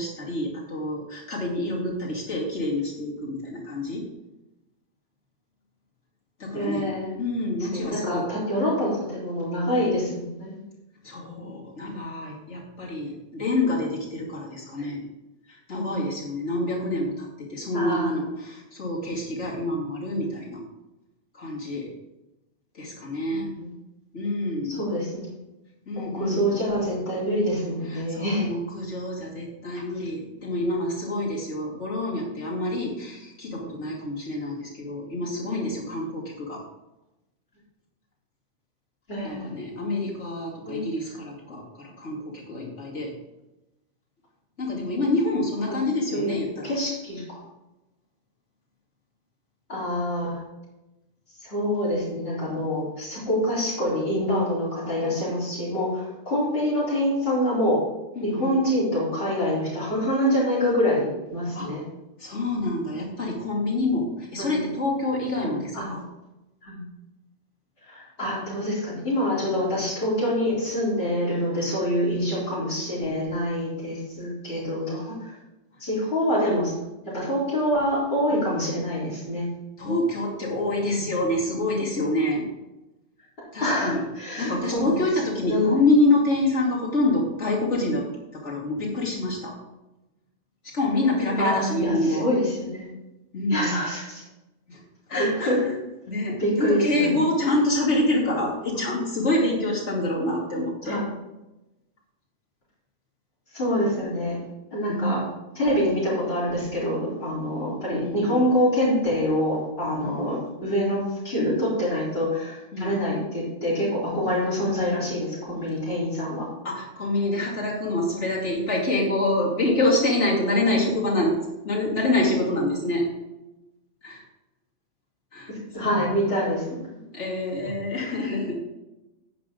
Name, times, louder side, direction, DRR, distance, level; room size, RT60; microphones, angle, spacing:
voice 1, 0.0-4.0 6.4-6.9 7.1-8.3 11.0-15.0 15.5-20.6 21.3-21.9 22.7-23.6 24.1-24.8 25.9-26.6 27.9-36.6 39.2-43.1 44.6-46.7 58.2-58.6 61.5-61.7 62.2-66.0 78.3-78.5 79.8-82.5 83.5-84.0 84.4-88.0 88.3-89.5 90.7-92.3 93.3-93.8 94.7-94.8 95.1-95.7 96.1-101.0 103.8-104.0 104.9-105.2 108.0-108.4 110.0-110.2 112.7-113.0 116.6-121.3 121.6-123.0 124.0-124.2 125.3-125.9 127.1-128.5, left 2 dB, 80° left, -6 dB, 2.9 m, -26 dB
voice 2, 6.5-7.1 7.7-10.6 11.8-12.0 17.7-18.1 23.3-23.7 24.6-25.3 25.9-28.5 39.1-39.5 40.6-40.8 45.7-45.8 46.1-46.4 46.6-47.4 49.7-50.4 51.4-57.8 58.2-61.8 64.4-64.6 65.4-65.9 66.6-66.8 67.9-75.4 75.8-76.7 77.0-79.5 80.9-81.1 83.6-84.9 85.5-85.8 91.4-92.9 93.5-94.2 95.1-95.6 96.4-97.3 98.7-98.8 100.8-101.0 103.5-104.4 104.7-105.2 105.5-116.5 125.5-126.8, equal, 55° left, -11 dB, 4.5 m, -26 dB
11.0 x 8.6 x 3.9 m, 0.99 s
omnidirectional pair, 1.2 m